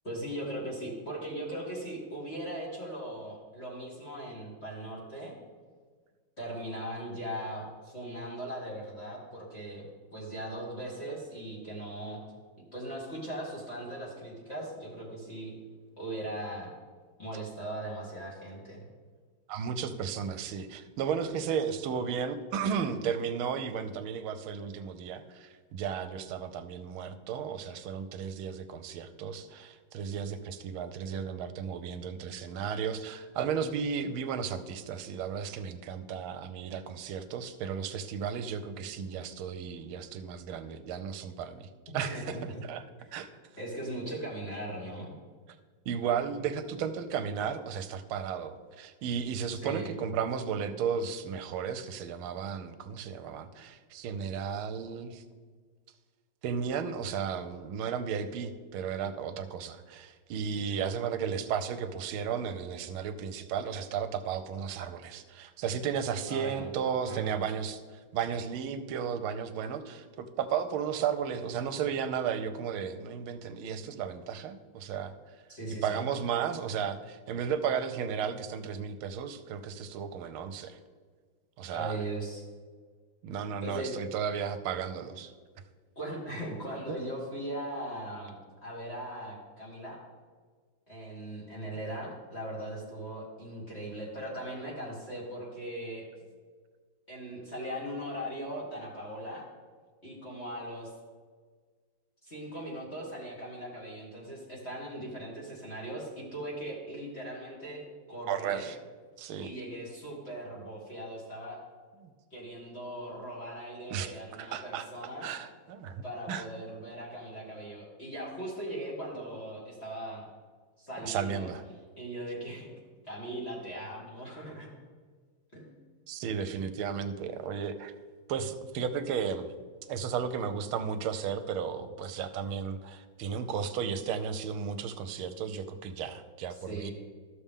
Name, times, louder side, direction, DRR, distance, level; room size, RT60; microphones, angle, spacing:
voice 1, 0.0-5.3 6.4-12.2 12.7-15.5 16.0-16.7 17.2-18.8 42.0-42.6 43.0-43.1 43.6-45.1 49.5-49.9 66.3-66.7 67.1-67.4 75.5-76.0 81.7-82.4 83.6-83.9 86.0-88.4 88.6-90.0 90.9-96.1 97.1-99.4 100.0-100.9 102.3-107.8 108.1-108.7 109.4-111.6 112.3-115.3 116.0-120.2 120.8-121.5 122.0-122.7 123.0-124.7 125.5-125.7 136.7-136.9, right 1 dB, 30° left, -6 dB, 1.9 m, -39 dB
voice 2, 19.5-42.8 43.1-43.3 45.8-55.2 56.4-67.8 68.1-75.1 75.8-80.8 81.6-82.0 83.2-85.3 86.9-87.0 108.3-108.8 109.2-109.5 112.0-112.1 113.9-114.9 115.2-116.4 121.0-121.6 126.1-127.9 128.3-129.5 129.9-136.9, right 7 dB, 80° right, 11 dB, 1.5 m, -34 dB
13.5 x 6.8 x 3.6 m, 1.5 s
omnidirectional pair, 2.3 m